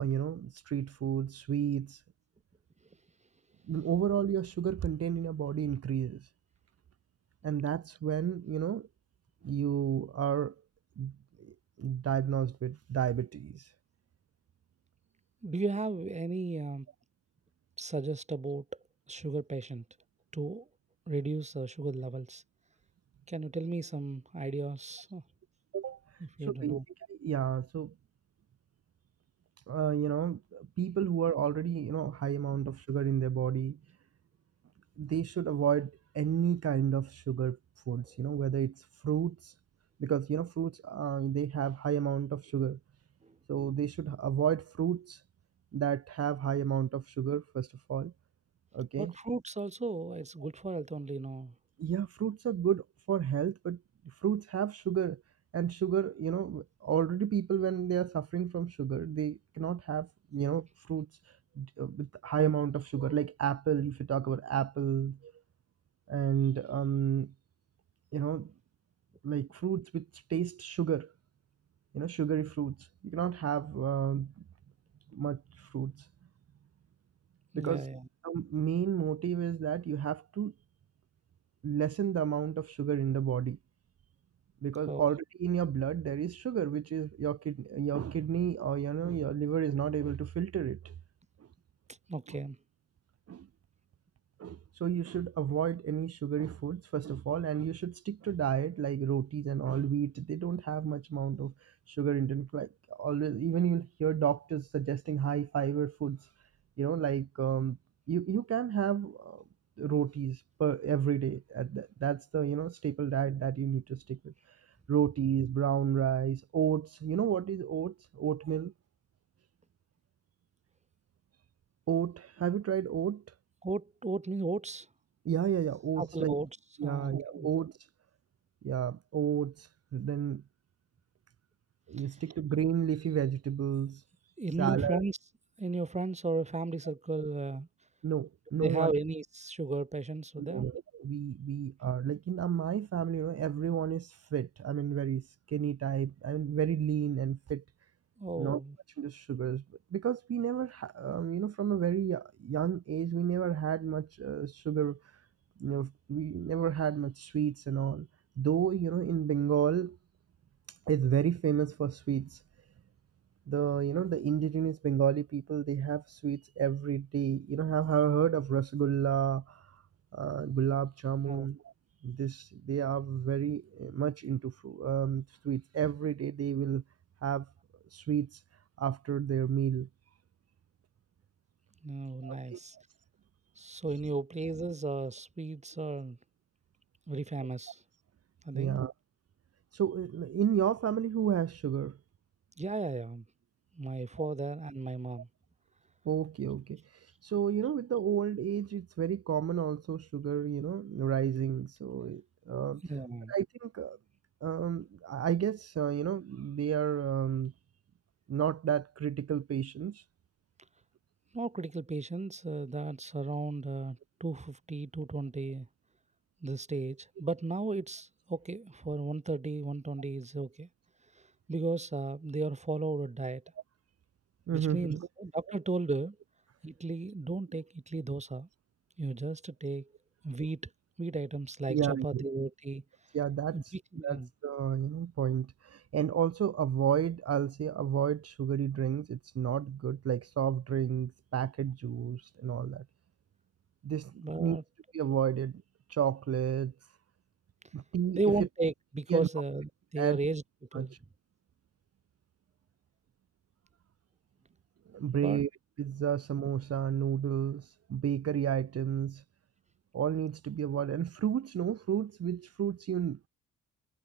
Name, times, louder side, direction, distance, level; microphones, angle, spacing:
voice 1, 0.0-2.0 3.7-6.3 7.4-8.9 9.4-10.5 11.0-11.1 11.4-13.7 25.7-26.8 27.1-27.9 29.7-33.8 35.0-37.6 37.9-39.5 40.0-42.8 43.5-45.2 45.7-48.1 48.7-49.2 51.8-53.8 54.1-55.2 55.5-65.3 66.1-67.3 68.1-68.5 69.2-71.1 71.9-74.4 75.1-76.1 77.6-77.9 78.2-80.5 81.6-83.6 84.6-90.9 92.3-92.4 93.3-93.5 94.4-106.3 106.8-107.8 108.1-109.4 109.8-118.7 121.9-123.2 125.3-126.4 126.8-127.9 128.6-130.4 131.9-134.0 134.5-135.0 138.0-138.9 140.4-147.6 148.4-148.6 149.0-149.6 149.9-155.3 155.6-158.1 158.4-160.0 160.7-162.4 163.5-169.8 170.1-171.7 172.0-176.8 177.2-177.5 177.9-178.4 178.8-179.9 182.2-182.8 188.5-188.9 189.7-192.0 194.2-194.3 196.1-203.0 203.3-204.0 204.4-207.5 208.3-210.0 224.5-225.1 225.5-225.6 227.5-227.6 231.7-232.2 233.1-233.8 234.0-242.9 243.8-244.6 244.9-245.6 245.9-246.7 247.7-248.5 249.1-249.3 250.0-250.2 250.7-251.0 254.9-255.5 255.8-259.2 259.9-263.3, right 9 dB, 55° right, 1.6 m, -31 dB
voice 2, 15.4-16.9 17.8-18.6 19.1-19.8 20.3-20.7 21.1-22.4 23.3-25.2 26.2-26.8 43.2-43.3 49.0-51.5 77.5-78.0 84.9-85.1 92.1-92.6 123.6-124.9 126.0-126.5 126.8-127.5 132.0-132.1 134.4-135.2 135.6-137.7 138.6-140.7 148.2-148.8 171.3-171.5 181.8-182.8 183.6-186.2 187.1-187.8 188.4-188.8 192.6-193.2 193.7-195.3 202.9-203.3 211.3-215.7 216.4-220.7 221.5-223.4 224.5-226.2 226.6-228.5 229.0-229.9 230.2-230.6 231.0-232.8 233.5-234.3 244.2-244.6 248.2-250.4 250.7-250.9 255.1-255.4, right 3 dB, 20° right, 5.3 m, -35 dB
cardioid pair, 90°, 30 cm